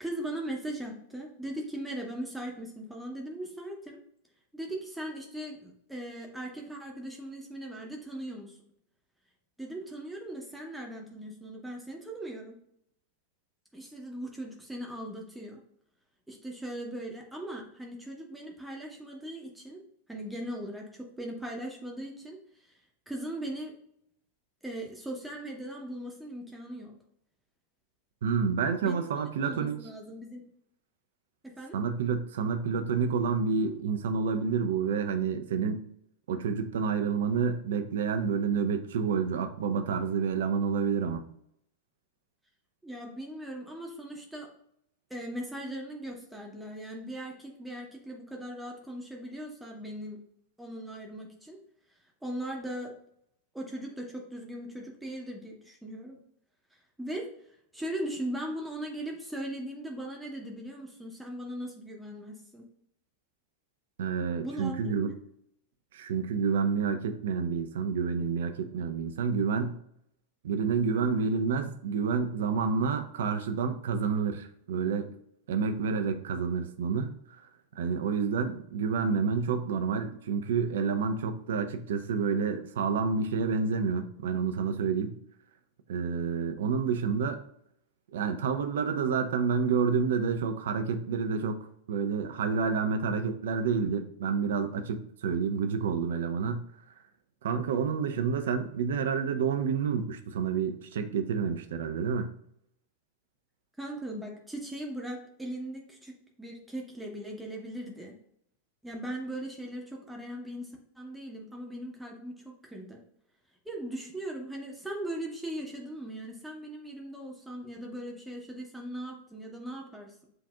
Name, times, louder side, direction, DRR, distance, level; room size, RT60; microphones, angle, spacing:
voice 1, 0.0-4.0 4.5-8.6 9.6-12.5 13.7-15.6 16.3-19.8 20.1-22.4 22.6-22.8 23.1-23.7 24.6-26.9 28.8-30.4 31.4-31.8 42.8-44.5 45.1-50.2 50.6-51.6 52.2-52.9 53.5-56.2 57.0-57.3 57.7-62.6 64.4-65.2 103.8-106.1 106.4-108.1 108.8-113.0 113.6-120.3, right 1 dB, 5° right, -1 dB, 0.9 m, -39 dB
voice 2, 28.2-29.8 31.7-35.8 36.3-41.2 64.0-65.1 65.9-69.8 70.4-75.1 75.5-77.1 77.8-85.1 85.9-87.4 88.1-96.6 97.4-102.3, right 5 dB, 60° right, 7 dB, 0.5 m, -29 dB
7.7 x 2.6 x 2.3 m, 0.71 s
figure-of-eight pair, 90°, 0 cm